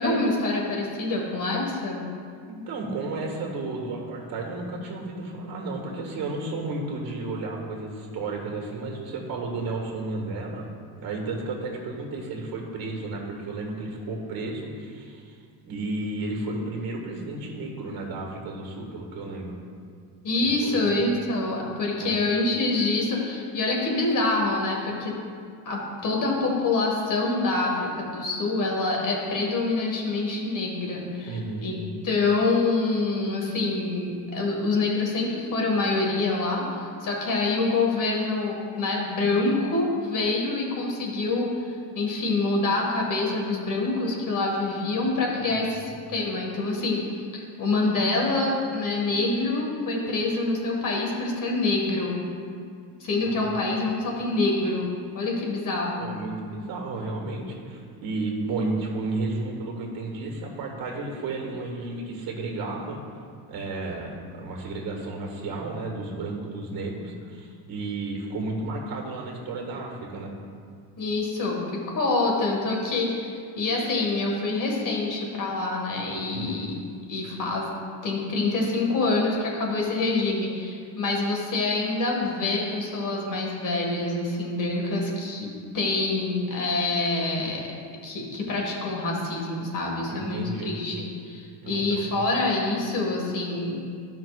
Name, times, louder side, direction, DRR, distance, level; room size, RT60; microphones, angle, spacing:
voice 1, 0.0-2.0 20.2-25.1 25.7-31.7 32.0-52.1 53.0-54.9 55.1-56.1 71.0-71.6 71.9-76.7 77.1-77.7 78.0-85.5 85.7-87.6 88.0-93.8, left 2 dB, 45° left, -1 dB, 1.9 m, -26 dB
voice 2, 2.7-10.7 11.0-19.6 20.4-21.0 22.0-22.2 31.3-31.7 45.7-45.9 53.2-53.6 55.9-63.0 63.5-70.3 76.3-76.7 90.1-90.7 91.6-92.3, right 2 dB, 55° right, 1 dB, 1.9 m, -33 dB
14.5 x 5.9 x 2.5 m, 2.2 s
cardioid pair, 130°, 42 cm